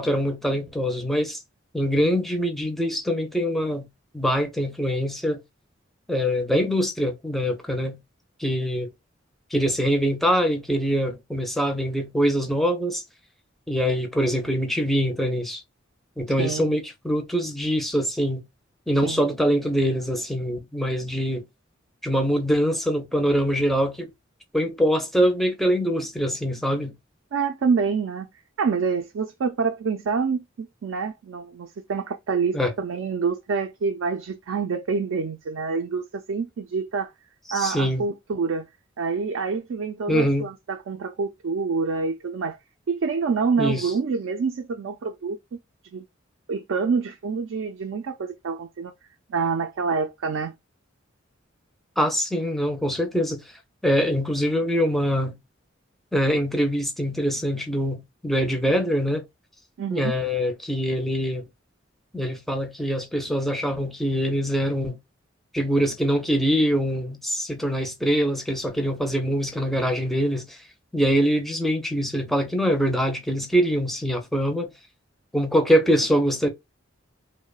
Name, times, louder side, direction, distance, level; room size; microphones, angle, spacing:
voice 1, 0.0-1.4 1.7-3.9 4.1-5.4 6.1-8.0 8.4-8.9 9.5-13.0 13.7-15.6 16.2-18.4 18.9-21.4 22.0-24.1 24.5-26.9 32.5-32.7 37.5-38.0 40.1-40.5 43.6-43.9 52.0-53.4 53.8-55.4 56.1-59.2 59.9-61.5 62.1-65.0 65.5-70.6 70.9-74.7 75.3-76.5, equal, ahead, 0.4 m, -24 dB
voice 2, 16.4-16.7 19.0-19.2 27.3-28.3 28.6-37.1 37.5-38.7 39.0-42.6 42.9-45.4 45.9-46.0 46.5-48.9 49.3-50.5 59.8-60.1, right 5 dB, 75° right, 0.4 m, -27 dB
2.8 x 2.1 x 2.2 m
head